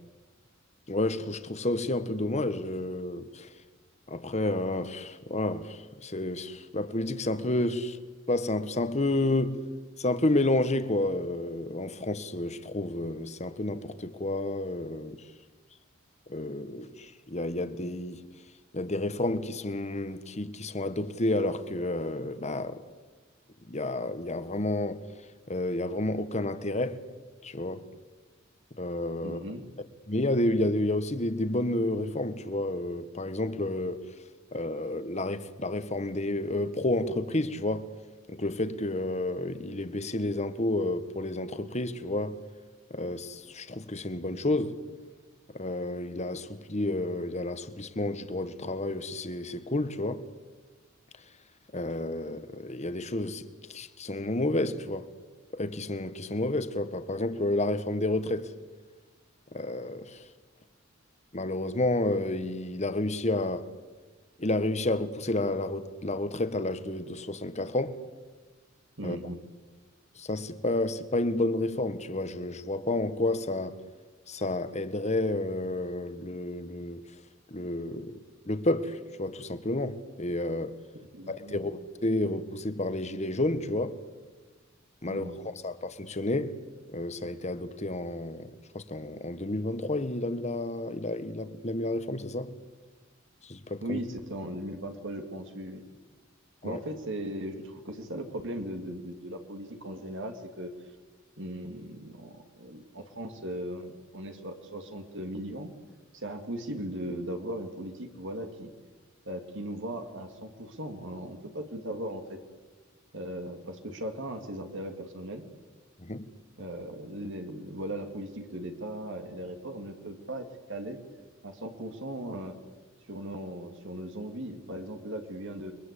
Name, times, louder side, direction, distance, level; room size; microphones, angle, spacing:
voice 1, 0.9-3.5 4.1-8.0 8.3-9.6 10.0-15.3 16.3-18.2 18.7-22.8 23.7-25.0 25.5-27.0 27.4-27.9 28.7-29.4 30.1-34.0 34.5-37.9 38.3-42.4 42.9-44.8 45.5-50.2 51.7-55.1 55.5-58.5 59.5-60.2 61.3-63.7 64.4-68.0 69.0-69.2 70.2-73.8 74.3-77.0 77.5-80.8 81.4-84.0 85.0-86.6 86.9-92.5 93.4-94.0 96.6-96.8 116.0-116.3, left 1 dB, 35° left, 1.5 m, -30 dB
voice 2, 29.2-29.6 69.0-69.4 80.9-81.7 85.0-85.4 93.8-95.8 96.6-100.7 101.4-105.7 106.1-108.7 109.2-112.4 113.1-115.4 116.6-121.0 121.4-122.6 123.1-125.8, right 1 dB, 65° right, 2.5 m, -38 dB
30.0 x 23.0 x 8.4 m
head